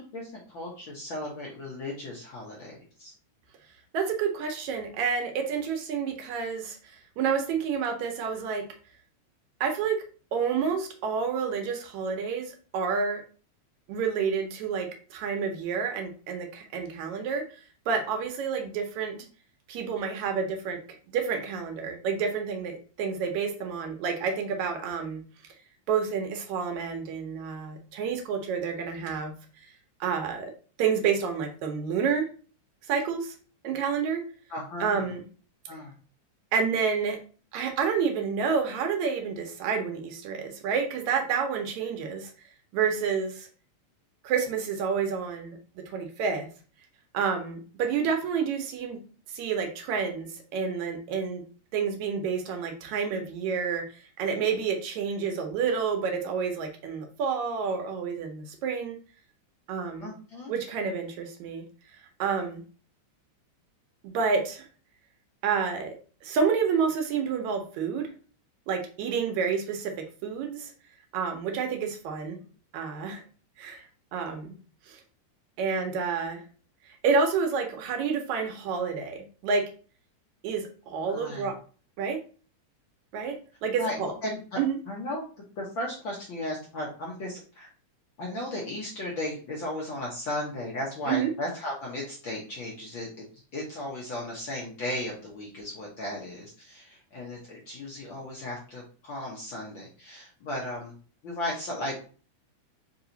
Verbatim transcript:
Different cultures celebrate religious holidays. That's a good question, and it's interesting because when I was thinking about this, I was like, I feel like almost all religious holidays are related to like time of year and and the ca- and calendar, but obviously like different people might have a different different calendar, like different thing that things they base them on. Like I think about um both in Islam and in uh, Chinese culture, they're gonna have uh, things based on like the lunar cycles and calendar. Uh-huh. Um, Uh, and then I, I don't even know how do they even decide when Easter is, right? Because that that one changes versus Christmas is always on the twenty-fifth. Um, but you definitely do see see like trends in the in things being based on like time of year, and it maybe it changes a little, but it's always like in the fall or always in the spring, um, mhm. which kind of interests me. Um, but uh, so many of them also seem to involve food, like eating very specific foods, um, which I think is fun. Uh, um, and uh, it also is like, how do you define holiday? Like, is all of Right. ro- right, right? Like, is Right. all? And I, Mhm. I know the, the first question you asked about, I'm just, I know that Easter Day is always on a Sunday. That's why, Mhm. that's how come its date changes. It, it it's always on the same day of the week is what that is. And it's it's usually always after Palm Sunday. But um, you're right. So like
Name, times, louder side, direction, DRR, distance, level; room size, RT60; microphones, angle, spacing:
voice 1, 0.0-2.7 3.0-3.1 34.5-35.1 35.7-35.9 60.0-60.5 81.1-81.5 83.8-84.6 84.9-85.2 85.6-87.7 88.2-93.3 93.5-100.9 101.2-102.0, left 1 dB, 70° left, -3 dB, 1.1 m, -35 dB
voice 2, 3.9-8.6 9.6-10.0 10.3-13.2 13.9-17.4 17.9-19.2 19.7-20.8 21.1-25.2 25.9-29.3 30.0-30.5 30.8-32.3 32.9-33.4 33.6-34.2 34.8-35.2 36.5-37.2 37.5-42.3 42.7-43.5 44.2-45.6 45.9-46.5 47.1-49.0 49.3-51.4 51.7-59.0 59.7-60.1 60.5-61.6 62.2-62.6 64.0-64.7 65.4-65.9 66.2-68.1 68.7-69.9 70.2-70.7 71.1-72.4 72.7-73.2 73.6-74.5 74.9-75.0 75.6-76.4 76.9-79.6 80.4-81.5 82.0-82.2 83.1-84.1 84.6-84.8 91.1-91.3, right 6 dB, 75° right, 4 dB, 2.0 m, -29 dB
4.7 x 2.9 x 3.8 m, 0.39 s
omnidirectional pair, 3.5 m